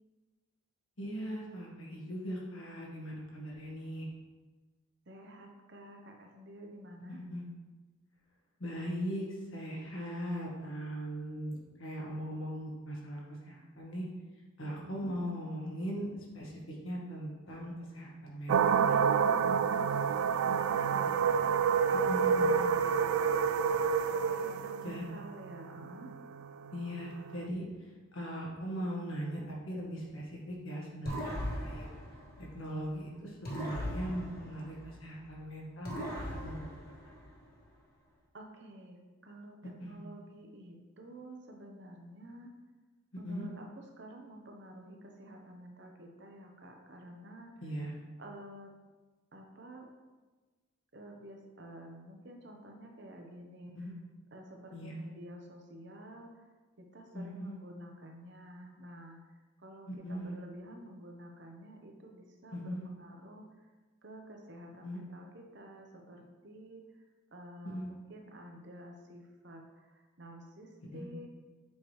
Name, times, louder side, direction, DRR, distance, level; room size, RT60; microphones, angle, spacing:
voice 1, 1.0-4.1 7.1-7.4 8.6-14.1 14.6-16.1 16.3-19.3 22.1-22.7 24.8-25.1 26.7-31.9 32.4-36.7 39.8-40.0 43.2-43.5 47.6-47.9 53.7-53.9 54.7-54.9 57.1-57.6 59.9-60.4 62.5-62.9 64.8-65.0 67.6-67.9 70.9-71.0, equal, 75° left, -3 dB, 1.6 m, -39 dB
voice 2, 5.1-7.2 14.6-15.2 20.6-21.2 21.9-22.7 24.1-26.1 38.3-42.5 43.2-47.5 48.2-48.7 49.3-49.9 50.9-53.8 54.3-56.5 56.8-63.7 64.0-67.0 67.3-71.3, right 1 dB, 55° right, 2 dB, 0.9 m, -50 dB
sound 1, 18.5-27.4, right 6 dB, 85° right, 0.3 m, -28 dB
sound 2, 31.1-32.9 33.5-35.3 35.8-37.6, equal, 45° left, 1.3 m, -40 dB
7.3 x 4.7 x 3.1 m, 1.3 s
head